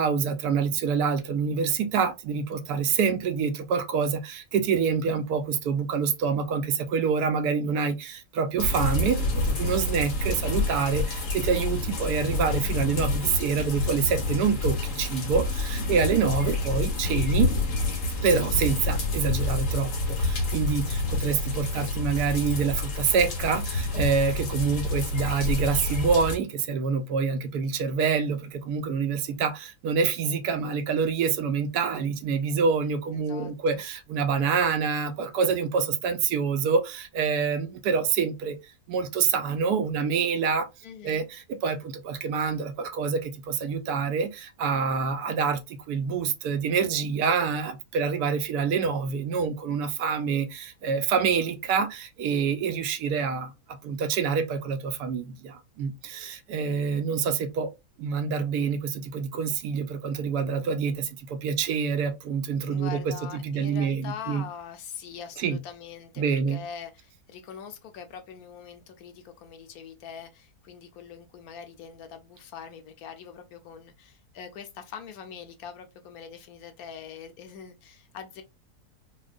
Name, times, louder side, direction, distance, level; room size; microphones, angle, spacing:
voice 1, 0.0-17.5 18.2-38.6 38.9-40.7 41.0-57.7 58.0-63.1 63.4-64.4 65.4-65.6 66.2-66.6, right 6 dB, 80° right, 1.2 m, -26 dB
sound 1, 8.6-26.4, left 2 dB, 55° left, 1.4 m, -28 dB
voice 2, 15.9-16.2 33.1-33.8 40.8-41.2 62.7-78.4, left 7 dB, 70° left, 1.1 m, -43 dB
4.4 x 2.2 x 2.4 m
omnidirectional pair, 1.7 m